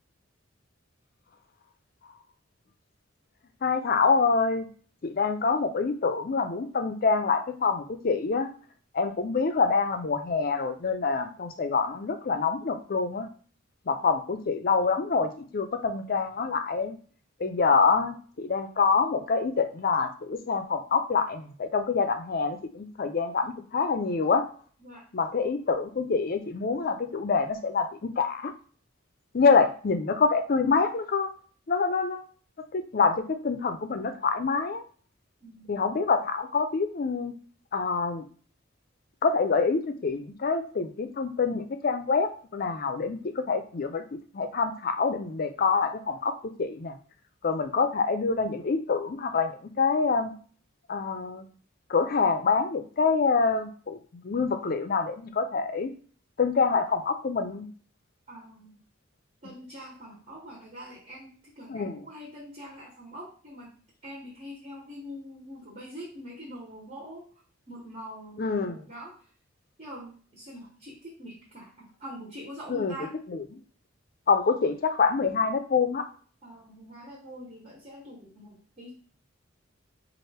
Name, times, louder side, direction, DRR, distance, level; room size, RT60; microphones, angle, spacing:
voice 1, 3.6-4.7 5.0-8.5 8.9-13.3 13.9-17.0 17.4-24.4 25.1-28.5 29.3-31.3 31.7-32.2 32.7-34.8 35.7-37.3 37.7-38.3 39.2-44.0 44.3-47.0 47.4-50.3 50.9-51.4 51.9-54.0 54.2-55.9 56.4-57.7 61.7-62.0 68.4-68.8 72.7-72.9 73.3-73.6 74.3-76.1, left 4 dB, 45° left, 8 dB, 0.4 m, -26 dB
voice 2, 35.4-35.8 58.3-58.7 59.4-63.7 64.0-67.2 67.7-69.2 69.8-73.1 76.4-78.9, equal, 40° right, -3 dB, 1.0 m, -44 dB
4.4 x 2.5 x 3.3 m, 0.42 s
head